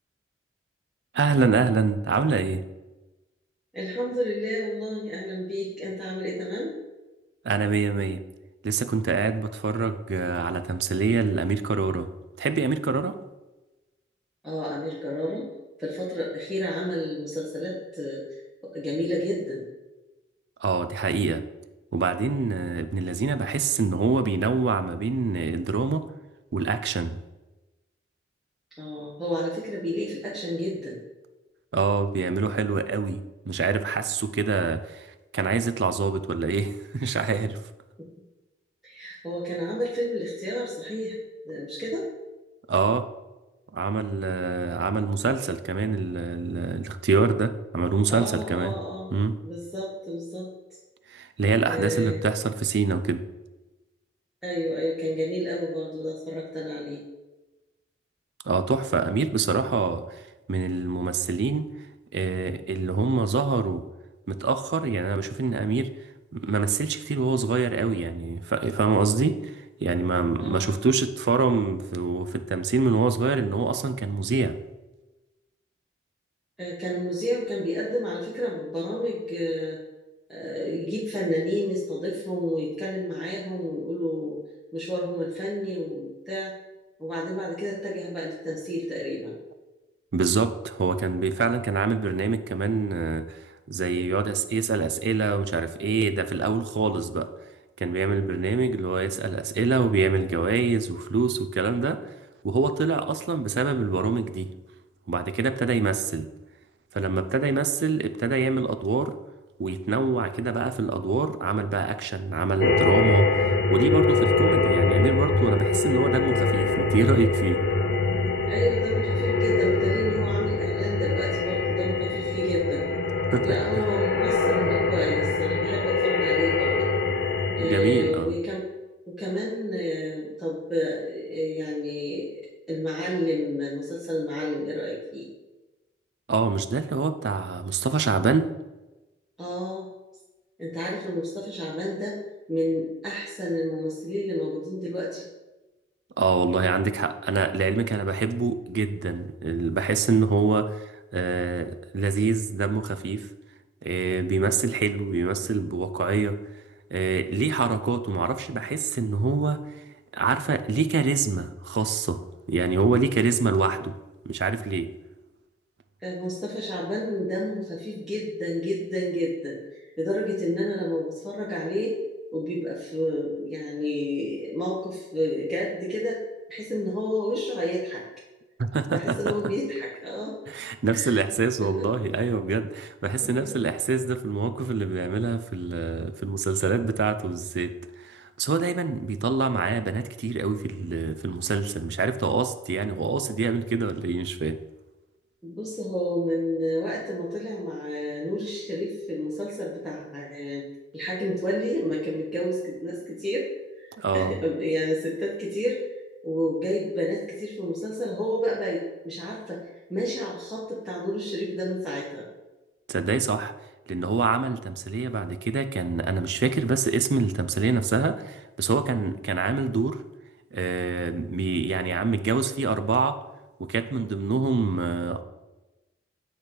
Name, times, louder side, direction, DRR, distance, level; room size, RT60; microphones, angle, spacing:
voice 1, 1.1-2.6 7.4-8.2 8.6-12.1 12.4-13.2 20.6-21.4 21.9-26.1 26.5-27.2 31.7-33.2 33.5-35.1 35.3-37.6 42.7-43.1 43.7-48.7 49.1-49.4 51.1-53.2 58.5-60.0 60.5-61.6 62.1-63.8 64.3-65.9 66.3-69.5 69.8-74.6 90.1-93.4 93.7-97.3 97.8-102.0 102.4-104.5 105.1-106.3 106.9-109.2 109.6-113.4 113.7-117.6 123.3-123.4 127.6-128.4 136.3-138.5 146.2-153.3 153.8-156.4 156.9-159.6 160.1-164.0 164.3-164.9 178.6-179.2 180.5-187.7 188.0-194.6 204.0-204.3 212.9-213.5 213.9-220.0 220.5-223.2 223.6-225.2, right 4 dB, 70° right, 11 dB, 0.4 m, -25 dB
voice 2, 3.7-6.8 14.4-15.5 15.8-18.2 18.6-19.6 28.8-31.0 38.8-41.2 41.4-42.1 48.1-49.1 49.4-50.5 51.7-52.2 54.4-57.0 70.4-70.7 76.6-79.8 80.3-84.4 84.7-86.5 87.0-89.4 118.5-122.9 123.4-126.8 127.6-128.6 129.1-132.3 132.7-135.3 139.4-139.9 140.6-142.2 142.5-145.2 166.0-169.6 170.0-172.0 172.3-176.2 176.5-178.0 178.9-180.4 180.9-181.3 181.6-181.9 183.2-183.6 195.4-200.7 200.9-203.5 203.8-205.9 206.2-212.3, equal, ahead, -9 dB, 1.1 m, -30 dB
sound 1, 112.6-128.1, left 3 dB, 70° left, 0.5 m, -23 dB
8.2 x 3.4 x 4.4 m, 1.1 s
head